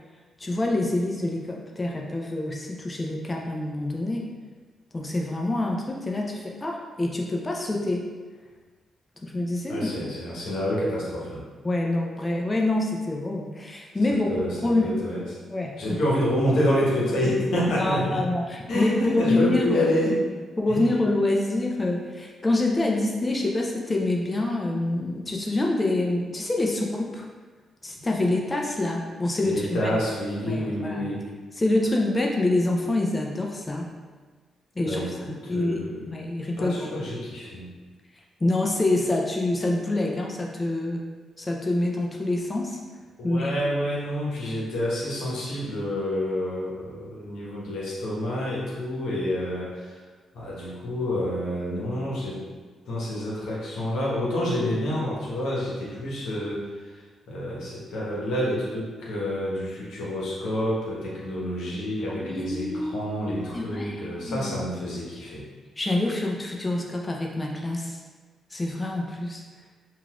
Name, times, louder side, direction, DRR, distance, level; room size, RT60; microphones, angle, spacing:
voice 1, 0.4-4.3 4.9-8.1 9.2-10.1 11.6-14.3 14.6-14.9 15.5-16.0 17.8-19.8 20.6-27.3 27.8-30.0 30.5-31.1 31.6-33.9 34.8-35.0 35.5-35.8 36.1-36.9 38.4-41.1 41.4-42.8 43.2-43.7 62.1-64.5 65.8-68.0 68.5-69.4, left 2 dB, 25° left, 0 dB, 0.6 m, -26 dB
voice 2, 9.7-11.4 14.3-15.2 15.8-18.1 18.7-20.2 20.7-20.9 29.4-31.2 34.8-36.1 36.6-37.7 43.2-50.0 50.3-52.5 52.8-56.9 57.3-65.5, equal, 70° left, -5 dB, 1.0 m, -28 dB
5.6 x 2.5 x 2.4 m, 1.4 s
hypercardioid pair, 40°, 0 cm